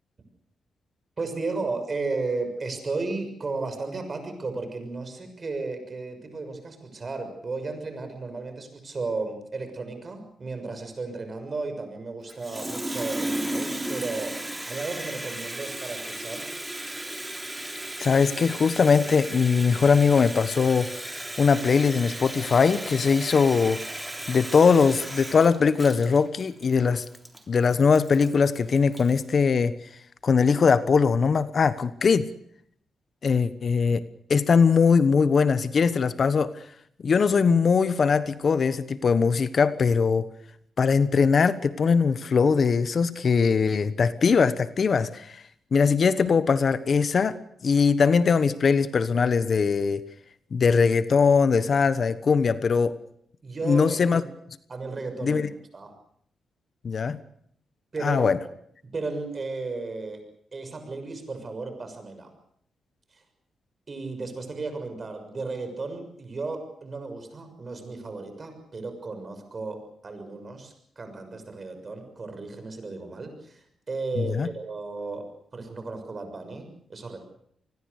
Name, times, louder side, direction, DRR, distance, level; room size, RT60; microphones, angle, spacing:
voice 1, 1.2-16.5 53.4-54.3 54.7-55.5 55.7-55.9 57.9-58.3 58.9-60.2 60.5-62.3 63.1-63.2 63.9-77.2, right 3 dB, 40° right, 7 dB, 6.4 m, -34 dB
Water tap faucet, 12.3-29.2, right 1 dB, 10° right, 3.6 m, -35 dB
voice 2, 18.0-20.9 21.4-23.8 24.3-27.0 27.5-29.7 30.2-32.3 33.2-34.0 34.3-36.5 37.0-40.2 40.8-45.3 45.7-47.4 47.6-50.0 50.5-52.9 53.6-54.2 55.2-55.5 56.8-57.2 58.0-58.4 74.2-74.5, left 5 dB, 55° left, 14 dB, 1.2 m, -21 dB
27.5 x 20.5 x 6.7 m, 0.68 s
cardioid pair, 70°, 0 cm